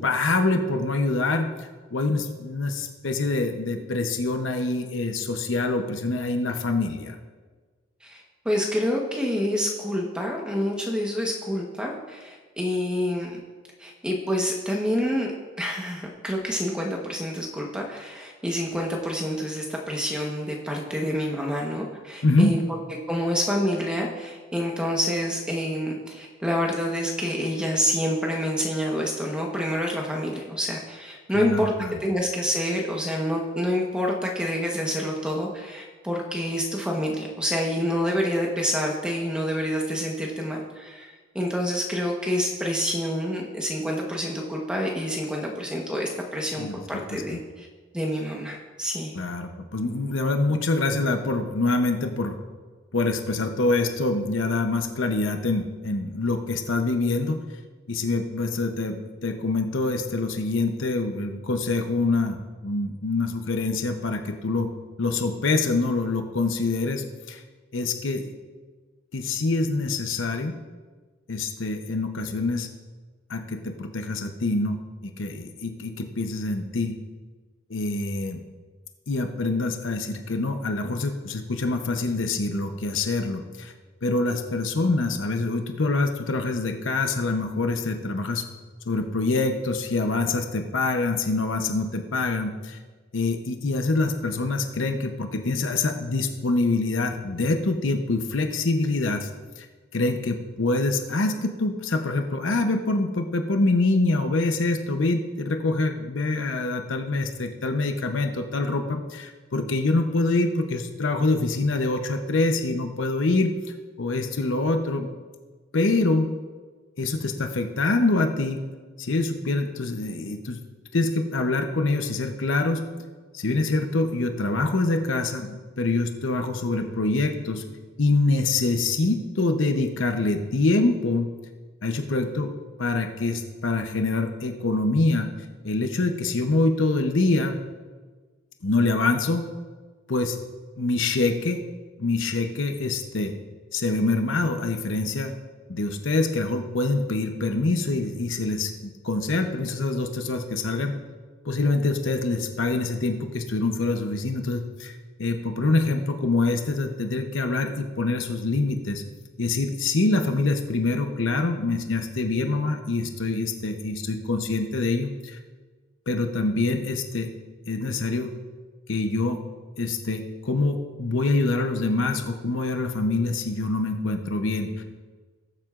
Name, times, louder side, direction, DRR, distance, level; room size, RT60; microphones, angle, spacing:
voice 1, 0.0-7.2 22.2-22.5 31.3-31.9 46.6-46.8 47.3-47.4 49.1-52.4 52.9-57.4 57.9-64.7 65.0-67.4 67.7-68.3 69.1-70.5 71.3-72.7 73.3-77.0 77.7-78.4 79.1-83.7 84.0-88.4 88.9-92.8 93.1-99.3 99.6-99.7 99.9-113.5 114.0-115.1 115.7-116.3 117.0-118.6 119.0-120.6 120.9-122.8 123.3-127.6 128.0-131.3 131.8-132.5 132.8-135.3 135.6-137.6 138.6-139.4 140.1-140.4 140.8-141.6 142.0-143.3 143.7-145.3 145.7-151.0 151.4-154.9 155.2-159.0 159.4-165.4 166.1-167.3 167.7-168.3 168.9-169.4 169.8-174.8, left 3 dB, 80° left, 5 dB, 0.8 m, -25 dB
voice 2, 8.0-13.4 13.8-15.3 15.6-22.8 23.1-31.7 32.0-47.7 47.9-49.2, equal, 5° right, -1 dB, 1.1 m, -27 dB
19.5 x 7.6 x 2.5 m, 1.4 s
head